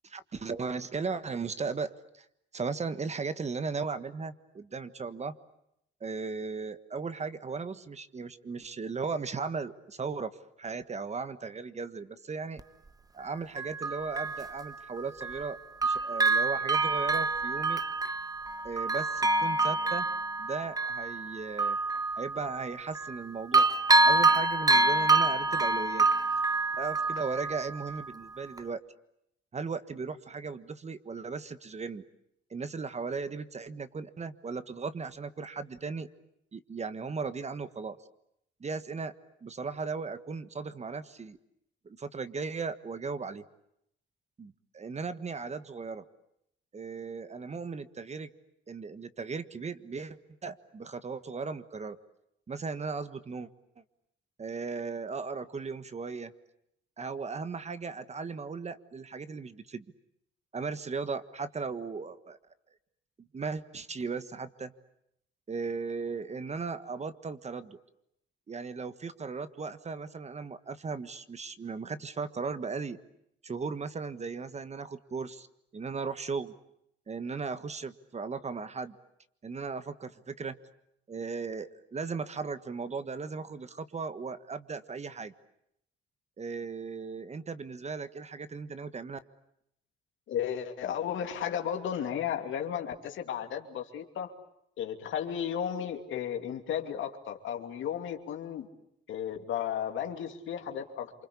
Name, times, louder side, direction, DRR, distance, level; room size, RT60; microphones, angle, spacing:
voice 1, 0.0-2.2 2.5-5.3 6.0-10.3 10.6-12.6 13.1-17.8 18.6-20.1 20.4-21.8 22.2-23.7 24.0-26.1 26.8-28.8 29.5-32.0 32.5-36.1 36.5-38.0 38.6-39.1 39.4-41.4 41.8-43.4 44.4-46.0 46.7-48.3 48.7-52.0 52.5-53.5 54.4-56.3 57.0-59.8 60.5-62.4 63.2-64.7 65.5-67.8 68.5-73.0 73.4-75.5 75.7-76.5 77.1-79.0 79.4-80.6 81.1-85.3 86.4-89.2, right 4 dB, 35° right, 12 dB, 1.5 m, -37 dB
Bell, 12.6-12.7 13.6-15.5 15.8-23.2 23.5-28.1 28.6-28.7, right 3 dB, 20° right, 1.2 m, -27 dB
voice 2, 90.3-94.3 94.8-98.7 99.1-101.1, left 9 dB, 75° left, 5 dB, 2.8 m, -34 dB
27.5 x 25.0 x 8.4 m, 0.77 s
cardioid pair, 90°, 20 cm